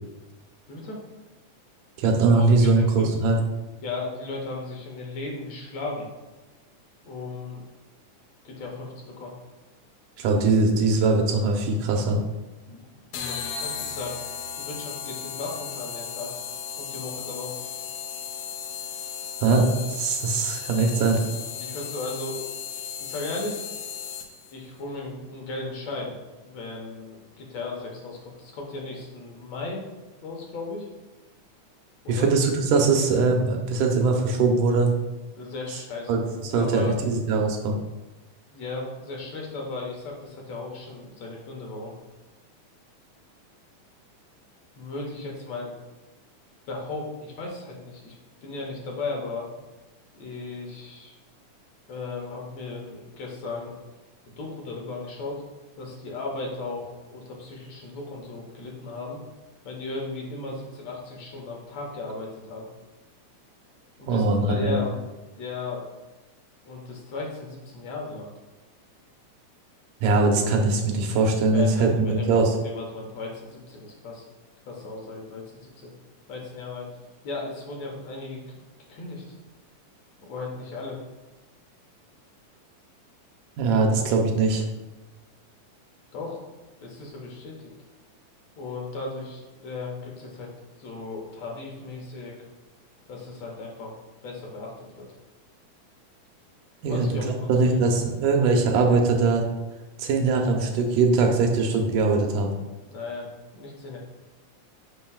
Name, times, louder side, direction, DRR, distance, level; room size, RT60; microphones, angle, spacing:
voice 1, 0.7-1.0 2.3-3.1 3.8-6.1 7.1-7.7 8.4-9.3 12.7-12.8 13.2-14.2 14.6-16.3 16.8-17.6 21.5-22.4 23.0-23.6 24.5-26.2 26.4-29.8 30.2-30.9 32.0-32.3 35.4-36.2 36.6-37.0 38.5-41.9 44.8-45.7 46.7-48.1 48.4-49.5 50.1-51.2 51.9-53.7 54.4-55.4 55.8-59.2 59.6-62.7 64.0-65.0 65.4-65.9 66.7-68.3 71.5-74.2 74.7-75.9 76.3-76.9 77.2-78.6 78.9-79.2 80.2-81.0 86.1-86.4 86.8-87.6 88.6-90.5 90.8-92.3 93.1-93.9 94.2-95.1 96.9-97.5 97.8-97.9 102.9-104.0, left 3 dB, 65° left, -1 dB, 2.2 m, -36 dB
voice 2, 2.0-3.4 10.2-12.2 19.4-21.2 32.1-34.9 36.1-37.8 64.1-64.8 70.0-72.6 83.6-84.7 96.8-99.4 100.0-102.5, right 3 dB, 80° right, 2 dB, 2.4 m, -21 dB
sound 1, 13.1-24.5, left 7 dB, 80° left, 2.1 m, -35 dB
10.5 x 5.6 x 2.4 m, 1.1 s
omnidirectional pair, 3.6 m